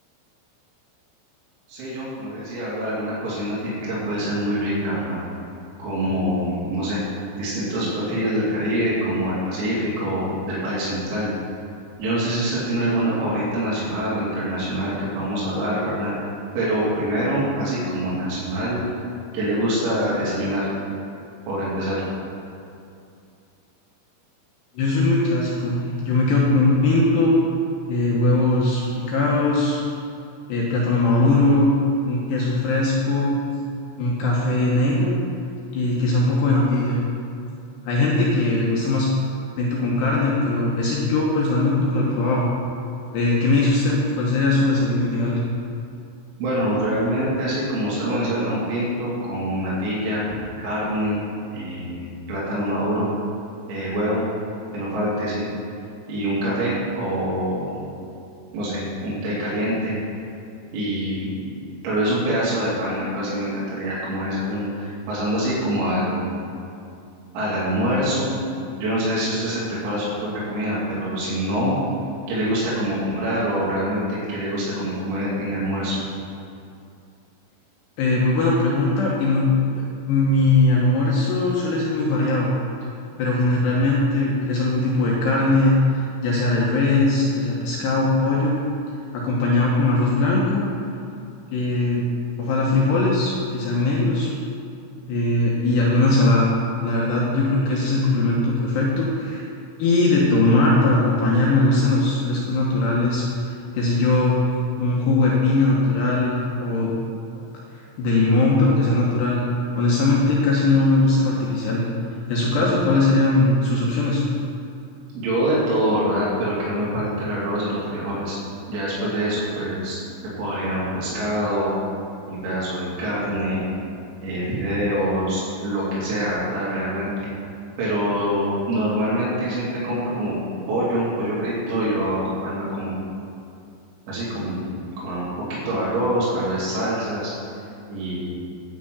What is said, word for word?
Sí, yo, como te decía, ¿verdad? Alguna cocina típica puede ser muy rica, ¿verdad? Como, no sé, distintos platillos del Caribe, como el Pacífico, del país central. Yo no sé si usted tiene alguna favorita nacional o internacional que podamos hablar, ¿verdad? Pero primero, así como nacional, ¿qué le gusta desayunar por empezar? Yo soy muy clásico. Yo me quedo con un pinto, eh, huevos picados, eh, plátano maduro, un queso fresco, un café negro y quizá un poco de natilla. Hay gente que le gusta más pinto con carne, pero ese yo personalmente nunca lo he probado. Eh, ¿qué me dice usted? ¿Cuál sería su desayuno ideal? Bueno, realmente así como usted menciona, un pinto con natilla, carne y plátano maduro, eh, huevo, que no falte, sí, y un café o, no sé, un té caliente y tal vez un pedazo de pan, algo así me encantaría como desayuno. Pasando así como al, al almuerzo, yo no sé si usted se prepara su propia comida, pero si no, ¿qué le gusta como comprar o realmente qué le gusta como comer en el almuerzo? Eh, muy buena pregunta y mu- mi almuerzo suele ser muy variado, pero generalmente es algún tipo de carne, ya sea de res, ya sea pescado, pollo, acompañado con arroz blanco, eh, ojalá frijoles, que sean negros, eh, y alguna ensalada. La verdad, yo creo que ese es el complemento perfecto. Y de tomar para acompañar, me gustan los frescos naturales, qué sé yo, un jugo de piña natural o de limón, pero que sea natural. Honestamente, casi no me gusta lo artificial. En su caso, ¿cuáles serían sus opciones? Yo de todo, ¿verdad? Pero que no me falte el arroz y los frijoles. Ya después de eso, pues le puedo agregar un pescado, un pedazo de carne, eh, fideos, lo que sea, ¿verdad? Realmente. Pero normalmente siempre compro como pollo, pollo frito y lo acompaño con, así con, con un poquito de arroz, tal vez salsas y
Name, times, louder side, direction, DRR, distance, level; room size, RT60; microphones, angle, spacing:
voice 1, 1.7-5.2 5.8-7.0 7.4-11.3 12.0-16.1 16.6-18.8 19.3-20.7 21.5-22.0 46.4-50.3 50.6-51.2 51.5-53.1 53.7-54.3 54.7-55.5 56.1-57.8 58.5-59.9 60.7-61.5 61.8-66.4 67.3-68.3 68.8-71.8 72.3-76.0 115.1-118.4 118.7-120.0 120.4-121.8 122.3-123.6 124.2-127.1 127.8-130.4 130.7-133.0 134.1-137.3 137.9-138.3, equal, 90° right, -8 dB, 5.2 m, -25 dB
voice 2, 24.8-27.4 27.9-28.8 29.1-29.8 30.5-31.7 32.1-33.3 34.0-35.2 35.7-37.0 37.8-39.1 39.6-42.5 43.1-45.4 78.0-82.5 83.2-88.6 89.1-90.7 91.5-92.0 92.4-94.3 95.1-96.5 96.8-99.5 99.8-103.2 103.7-104.4 104.8-106.9 107.4-107.5 108.0-109.5 109.7-111.8 112.3-114.2, left 2 dB, 70° left, -4 dB, 2.7 m, -20 dB
10.0 x 6.1 x 8.2 m, 2.6 s
omnidirectional pair, 6.0 m